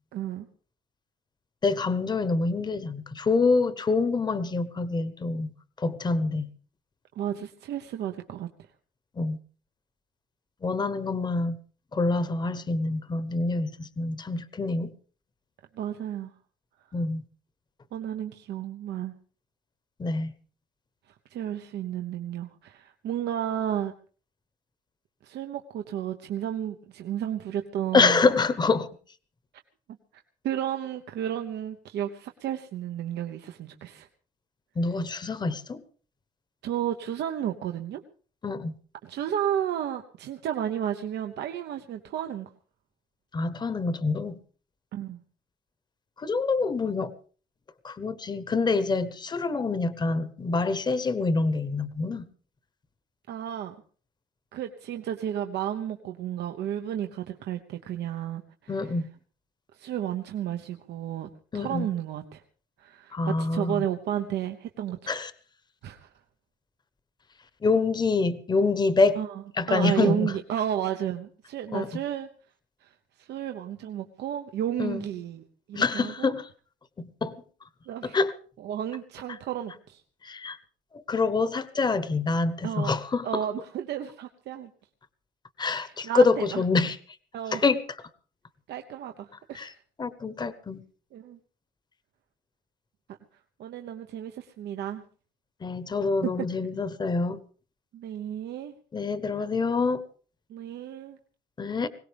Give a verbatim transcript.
응. 내 감정이 너무 힘들지 않을까? 좋 좋은 것만 기억하기에도 벅찬데. 맞아, 스트레스 받을 것 같아. 어. 원하는 것만 골라서 할 수 있는 그런 능력이 있었으면 참 좋겠네요. 맞아요. 음. 원하는 기억만 네. 삭제할 수 있는 능력. 뭔가 술 먹고 저 증상 증상 부렸던 그런 그런 기억 삭제할 수 있는 능력이 있었으면 좋겠어. 너가 주사가 있어? 저 주사는 없거든요. 어어. 주사 진짜 많이 마시면 빨리 마시면 토하는 거. 아, 토하는 거 정도? 응. 그 정도면 뭐 여 그거지. 근데 이제 술을 먹으면 약간 말이 세지고 이런 게 있나 보구나. 아, 그 진짜 제가 마음 먹고 뭔가 울분이 가득할 때 그냥 음음. 술 왕창 마시고 음음. 털어놓는 것 같아. 마치 아. 저번에 오빠한테 했던 것처럼. 용기, 용기 맥 어. 약간 어, 이런 용기. 거. 어, 맞아요. 술, 나 어. 술, 술 왕창 먹고 용기 응. 이렇게 하고 그다음에 왕창 털어놓기. 그러고 삭제하기 나한테서. 어, 어 나한테서 삭제하기. 뒤끝없고 좋네. 어. 그러니까. 깔끔하다. 깔끔, 깔끔. 응. 아, 오늘 너무 재밌었습니다. 네, 저도 너무 재밌었어요. 네. 네, 들어가세요. 네. 네.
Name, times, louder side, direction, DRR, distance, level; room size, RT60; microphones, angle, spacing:
voice 1, 0.1-0.5 7.2-8.5 15.8-16.3 17.9-19.1 21.3-23.9 25.2-28.2 30.4-34.1 36.6-38.0 39.0-42.5 44.9-45.2 53.3-53.7 54.5-59.0 59.7-62.4 62.8-65.1 65.8-66.1 69.1-69.4 69.7-72.3 72.8-72.9 73.2-75.4 75.7-76.3 77.9-78.2 78.6-80.0 82.6-82.9 83.2-84.7 85.8-86.6 87.3-87.6 88.7-89.8 91.1-91.4 93.6-95.0 96.2-96.3 97.9-98.7 100.5-101.2, right 10 dB, 80° right, 6 dB, 1.0 m, -32 dB
voice 2, 1.6-5.5 5.8-6.5 9.2-9.4 10.6-11.6 11.9-14.9 16.9-17.2 20.0-20.3 27.9-28.9 34.8-35.8 38.4-38.7 43.3-44.4 46.2-47.1 47.8-52.2 58.7-59.1 61.5-61.9 63.1-63.8 65.1-65.3 67.6-69.2 69.6-70.3 71.7-72.0 74.8-75.0 75.7-76.5 77.0-77.3 78.0-78.3 80.2-80.6 81.1-83.3 85.6-87.0 87.5-87.8 89.5-89.7 90.0-90.8 95.6-97.4 98.9-100.0 101.6-101.9, left 3 dB, 25° left, 14 dB, 1.0 m, -26 dB
21.5 x 18.0 x 3.5 m, 0.41 s
cardioid pair, 150°, 17 cm